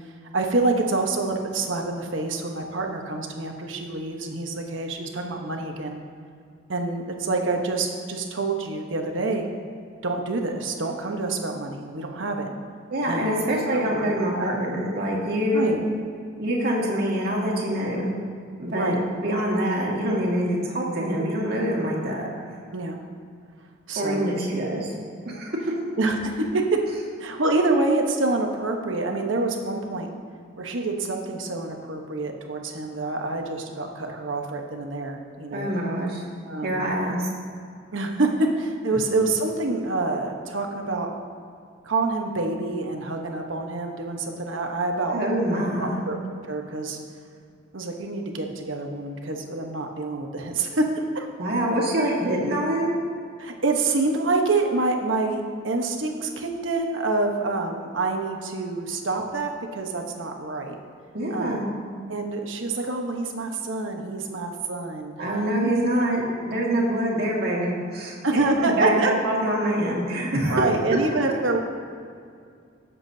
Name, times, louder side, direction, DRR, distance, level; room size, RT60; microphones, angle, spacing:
voice 1, 0.3-6.0 6.7-9.5 10.0-12.6 13.1-13.3 13.7-14.4 15.5-15.8 18.7-19.0 22.7-23.0 23.9-24.3 26.0-26.8 27.2-30.1 30.6-35.7 36.5-36.9 37.9-41.2 41.8-45.2 45.8-46.2 46.5-47.0 47.7-51.3 53.4-60.8 61.3-61.6 62.1-65.1 65.6-66.0 66.7-67.0 68.2-69.1 70.5-71.6, right 3 dB, 80° right, 3 dB, 1.2 m, -27 dB
voice 2, 12.9-15.8 16.4-18.1 18.6-22.3 24.0-24.9 25.2-25.7 35.5-36.2 36.6-37.3 45.1-46.0 51.4-53.0 61.1-61.7 65.2-70.6, right 1 dB, 55° right, -3 dB, 2.1 m, -25 dB
17.0 x 7.4 x 2.8 m, 2.2 s
head